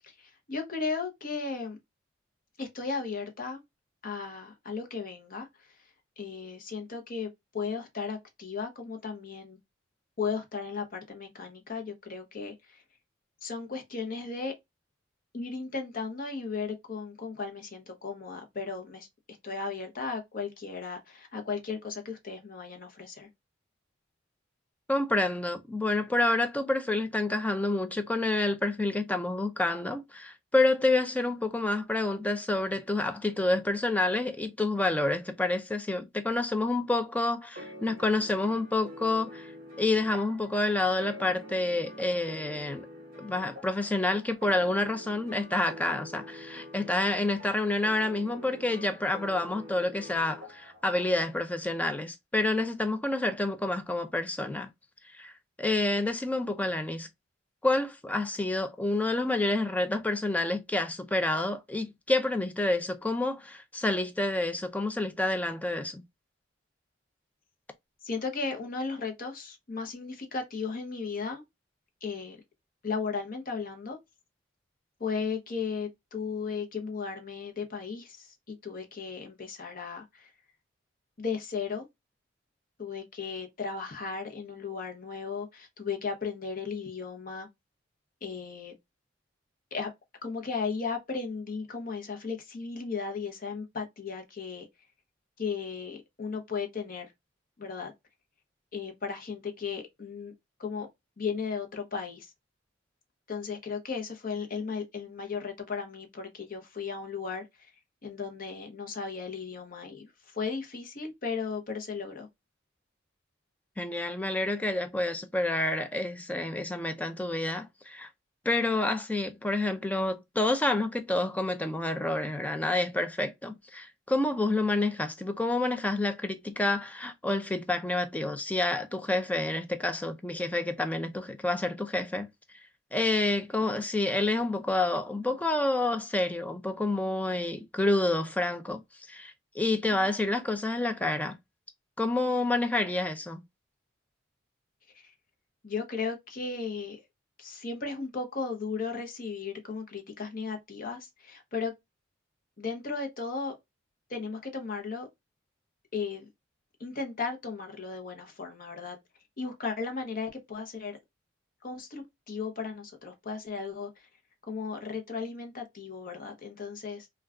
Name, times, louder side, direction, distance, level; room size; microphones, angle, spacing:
voice 1, 0.0-1.8 2.6-3.6 4.0-5.8 6.2-9.6 10.2-12.8 13.4-14.5 15.3-19.1 19.4-23.3 68.0-71.4 72.0-72.4 72.8-74.0 75.0-80.3 81.2-81.9 82.8-87.5 88.2-88.7 89.7-89.9 90.2-94.7 95.4-97.1 97.6-97.9 98.7-100.3 100.6-100.9 101.2-102.3 103.3-107.7 108.0-112.3 139.9-140.1 144.9-145.1 145.6-147.0 147.4-151.7 152.6-153.5 154.1-155.1 155.9-156.3 156.8-159.0 159.4-161.0 161.6-164.1 164.5-167.1, left 5 dB, 45° left, 0.7 m, -35 dB
voice 2, 24.9-39.5 39.8-42.9 43.2-54.7 55.0-55.3 55.6-57.1 57.6-66.0 113.8-118.1 118.5-132.3 132.9-141.4 142.0-143.4, left 2 dB, 5° left, 0.3 m, -28 dB
sound 1, 37.5-51.3, equal, 45° right, 0.9 m, -46 dB
2.3 x 2.2 x 3.5 m
head